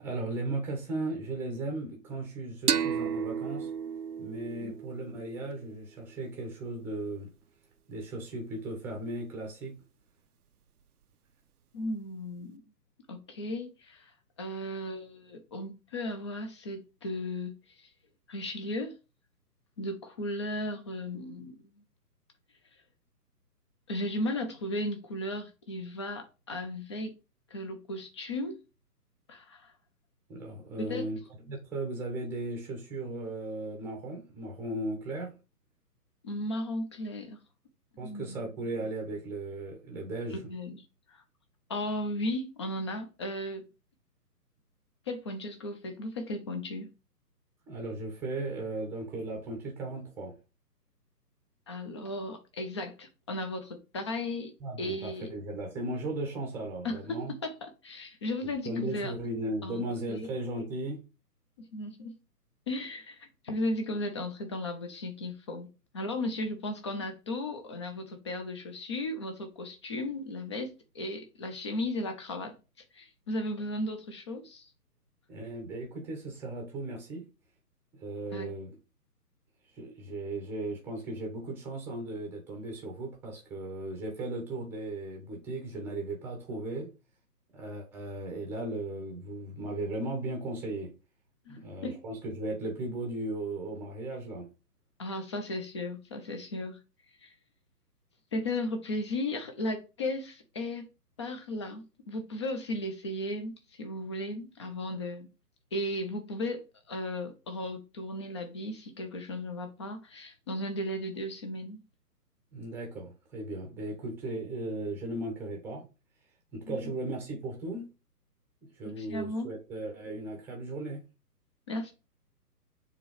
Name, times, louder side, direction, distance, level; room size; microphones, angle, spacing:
voice 1, 0.0-3.7 4.2-7.3 7.9-9.7 30.3-31.2 31.5-35.3 38.0-40.4 47.7-50.3 54.6-57.3 58.4-61.0 75.3-77.2 77.9-78.7 79.8-86.9 87.5-90.9 91.5-94.5 112.5-115.8 116.5-117.9 118.8-121.0, right 2 dB, 5° right, 0.9 m, -36 dB
sound 1, 2.7-6.0, right 8 dB, 65° right, 0.7 m, -33 dB
voice 2, 11.7-12.6 13.1-14.1 14.4-17.9 18.3-19.0 19.8-21.6 23.9-27.1 27.5-28.6 29.3-29.7 30.8-31.1 36.2-37.4 37.9-38.5 40.3-40.8 41.1-41.2 41.7-43.7 45.1-46.9 51.7-54.5 54.8-55.3 56.8-59.1 59.6-60.3 61.6-62.2 62.7-65.7 65.9-72.5 72.9-74.7 78.3-78.5 91.5-92.0 95.0-96.8 97.2-97.3 98.3-100.9 101.2-105.3 105.7-111.8 116.7-117.0 118.8-119.6 121.7-121.9, left 1 dB, 20° left, 0.7 m, -35 dB
6.8 x 3.1 x 4.8 m
figure-of-eight pair, 140°, 48 cm